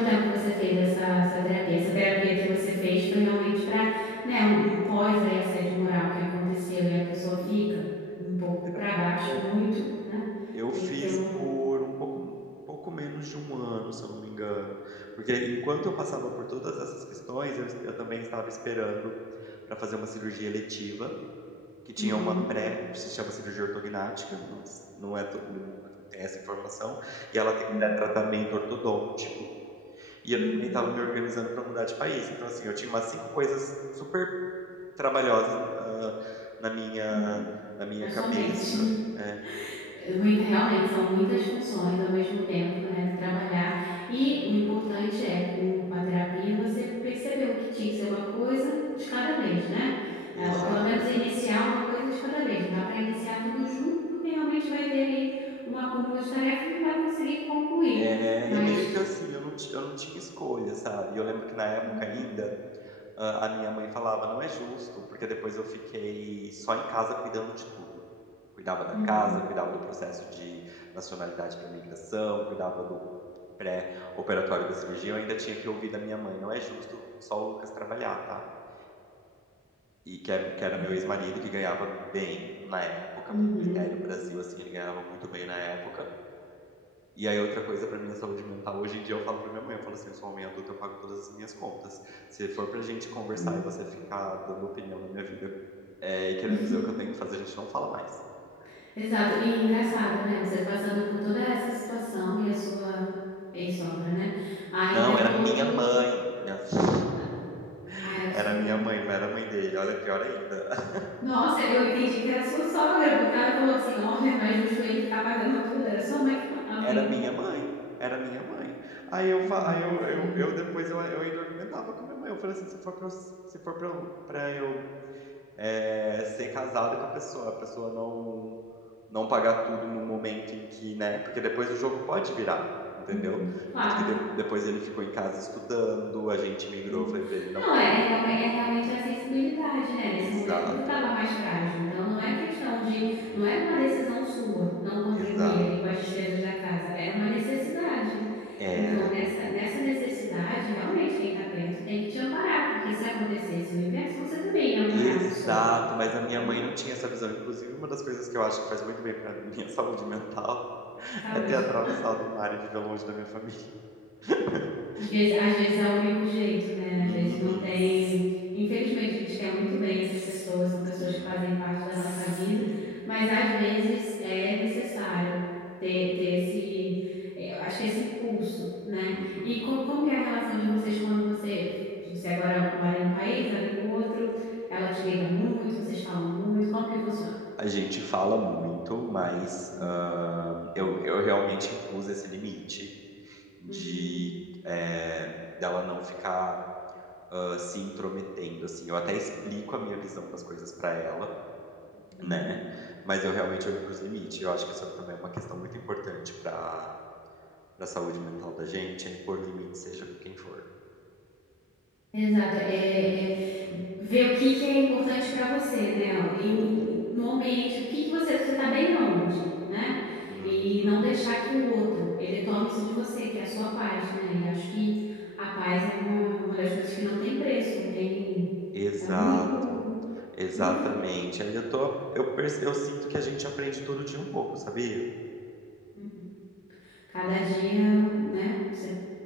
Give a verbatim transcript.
tempo você fez essa essa terapia? Essa terapia que você fez foi realmente pra, né, um um pós aí assédio moral que aconteceu e a pessoa fica um pouco pra baixo, muito, né, Eu fiz então por um pouco um pouco menos de um ano, se eu não me engano. Porque enquanto eu passava por todas essas questões, eu es eu também estava esperando pra fazer uma cirurgia eletiva, que tinha uma Uhum. pré se chama cirurgia ortognática, não s não é todo mundo que tem essa informação, e ela tem pré-tratamento ortodôntico. E eu também estava me organizando pra mudar de país, então, assim, eu tinha umas cinco coisas super trabalhosas, hã, na minha Uhum. na minha Na sua mente. cabeça. É. Muito realmente, são muitas funções ao mesmo tempo, né, trabalhar. E o importante é, com a terapia, você percebeu que tinha que ser uma coisa de cada vez, né. Eh, ou pelo menos Exato. iniciar uma coisa de cada vez, não dá pra iniciar tudo junto, porque realmente vai ter ali um acúmulo de tarefas e não vai conseguir concluir. É, e meio que Mas assim, eu não ti eu não tinha escolha, sabe. Eu lembro que na época Uhum. ainda, hã, a minha mãe falava: "Não é justo", porque depois eu fiquei só em casa cuidando de tudo. Cuidava da casa, Uhum. cuidava do processo de nacionalidade pra imigração, cuidava do pré-operatório da cirurgia, eu ainda tinha que ouvir da minha mãe: "Não é justo só o Lucas trabalhar, tá". E que era que era meu Uhum. ex-marido, que ganhava bem na época, para o critério Uhum. Brasil, assim, ele ganhava muito bem na época. E aí outra coisa pra minha saúde mental, hoje em dia eu falo pra minha mãe, eu falo assim: "Eu sou homem adulto, eu pago todas as minhas contas. Se for pra gente conversar e você Uhum. ficar dando opinião na minha vida, eh, e querendo dizer o que eu tenho que fazer, a gente não fala mais". Exato. E engraçado, né, você passando por toda essa situação e a sua ex-sogra, né, Não, ainda era minha colocou mãe, minha Ah, era sua era minha mãe. mãe, não era a mãe dele, olha, pior ainda. Nossa, eu entendi que era sua sogra, porque ela falou assim: "Olha, não é justo ele ficar pagando tudo", era sua mãe que falava Era minha isso. mãe, era minha mãe. Aí eu fa aí eu eu eu Uhum. depois eu a eu ainda argumentava com a minha mãe, eu falei assim: "Se for pra eu s se for pra eu pra eu, eh, ser casado com a pessoa, a pessoa não não pagar tudo no momento em que, né", porque depois o jogo pode virar, entendeu. Uhum. Tanto que de Claro. depois ele ficou em casa estudando, a gente imigrou, eu Uhum. falei pra ele: "Não Não, é tem" realme é realmente a sensibilidade, né, nesse momento tudo estava Exato. mais frágil, então não é questão de não era uma decisão sua não contribuir ali com as Exato. despesas da casa, era uma necessidade. Então Era. nessa nessa necessidade, realmente, quem tá perto tem que te amparar, porque se acontecesse o inverso, você também ia amparar a pessoa. Exato, mas a minha mãe não tinha essa visão, inclusive uma das coisas que eu acho que faz muito bem pra minha saúde mental, é ter Saúde. atravessado o mar e viver longe da minha família. Às vezes às vezes é o único jeito, né, às vezes não Uhum. tem infelizmente a gente quer muito bem essas pessoas, são pessoas que fazem parte da nossa vida, Sim. mas às vezes é necessário ter ter esse eh, eu acho que esse impulso, né. E Uhum. co como que é a relação de vocês quando você você agora mora em um país, ela em outro, ela te liga muito, vocês falam muito, como que funciona? A gente fala muito, mas, hã, eu eu realmente impus esse limite Uhum. de, eh, dela não ficar, hã, se intrometendo, assim. Eu até explico a minha visão das coisas pra ela, Uhum. né, mas eu realmente eu impus limite. Eu acho que isso também é uma questão muito importante pra pra saúde mental da gente, é impor limite, seja com quem for. Exato, eh eh, ver o que que é importante pra você, né, em Uhum. no ambiente, o que que você você tá bem aonde, né, e não Uhum. deixar que o outro, ele tome isso de você, que é a sua paz, né, e acho que a paz é uma uma das coisas que não tem preço, não tem é Exato, muito muito exatamente. Aí eu tô eu perce eu sinto que a gente aprende todo dia um pouco, sabia? Uhum. Cada dia, né, você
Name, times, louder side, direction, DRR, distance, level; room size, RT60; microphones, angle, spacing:
voice 1, 0.0-7.9 8.2-10.3 10.7-11.3 22.0-22.5 27.7-27.8 30.3-30.7 37.1-37.4 38.0-38.9 39.4-54.0 54.2-58.0 58.5-58.8 61.8-62.4 68.9-69.3 80.7-80.8 83.3-83.8 93.3-93.6 96.5-96.8 98.6-103.2 103.5-105.8 108.0-108.7 111.2-117.0 119.4-120.6 133.1-133.4 133.7-134.1 136.9-137.1 137.3-155.2 155.4-155.6 156.3-156.6 161.2-161.5 161.8-161.9 165.0-168.2 168.5-175.3 175.8-187.4 189.7-190.0 193.7-194.2 202.1-202.5 212.1-228.5 229.0-229.9 230.5-230.9 235.9-236.4 236.8-238.9, left 1 dB, 30° left, -9 dB, 1.5 m, -28 dB
voice 2, 10.5-12.4 12.7-19.1 19.4-21.1 21.9-25.8 26.1-29.5 30.0-34.3 35.0-37.4 37.8-38.9 39.2-39.4 50.3-50.9 58.0-62.5 62.8-67.9 68.6-73.0 73.6-78.4 80.1-83.3 83.7-86.1 87.2-95.5 96.0-98.1 99.8-100.3 104.9-107.1 107.9-111.1 116.8-123.2 123.6-124.8 125.1-125.3 125.6-128.6 129.1-132.7 133.0-133.7 134.0-137.8 138.6-139.0 140.2-140.8 143.2-143.7 145.1-145.7 148.6-149.2 154.9-160.6 161.0-163.7 164.2-165.1 167.0-168.0 171.0-171.3 172.6-172.9 179.1-179.7 187.6-192.9 193.2-194.3 194.6-196.7 197.3-201.3 202.2-207.0 207.8-210.6 213.4-213.8 216.8-216.9 220.3-221.1 228.7-229.8 230.4-235.0, right 1 dB, 15° right, 2 dB, 0.6 m, -32 dB
sound 1, 167.7-168.2 169.8-170.5 171.9-172.5, left 2 dB, 15° left, 1.0 m, -45 dB
11.0 x 5.4 x 4.5 m, 2.9 s
head